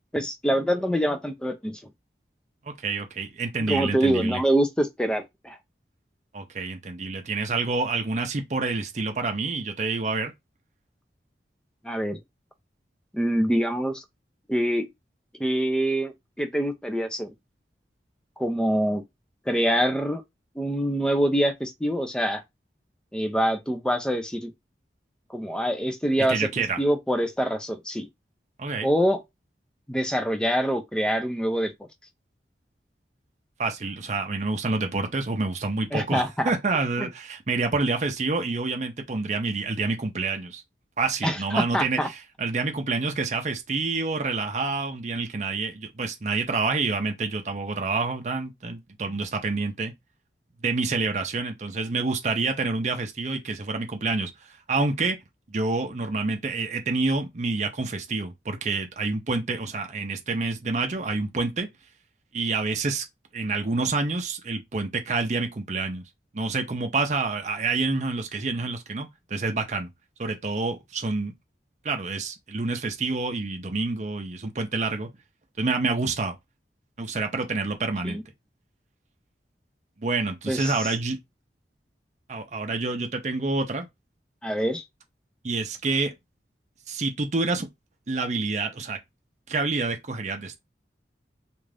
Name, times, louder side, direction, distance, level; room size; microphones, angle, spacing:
voice 1, 0.1-1.8 3.7-5.6 11.8-12.2 13.1-14.0 14.5-14.9 15.4-17.3 18.4-19.0 19.5-20.2 20.6-22.4 23.1-24.5 25.3-28.1 28.8-29.2 29.9-31.7 35.9-36.5 37.0-37.1 41.2-42.1 78.0-78.2 80.5-80.9 84.4-84.8, equal, 5° left, 0.4 m, -25 dB
voice 2, 2.7-4.4 6.3-10.3 26.3-26.8 28.6-28.9 33.6-40.6 41.0-49.9 50.6-54.3 54.7-55.2 55.5-61.7 62.3-63.0 63.3-66.0 66.3-69.9 70.2-71.3 71.8-75.1 75.6-76.4 77.0-78.2 80.0-81.2 82.3-83.9 85.4-86.1 86.9-87.7 88.1-89.0 89.5-90.6, right 3 dB, 40° right, 0.6 m, -28 dB
2.5 x 2.4 x 3.3 m
head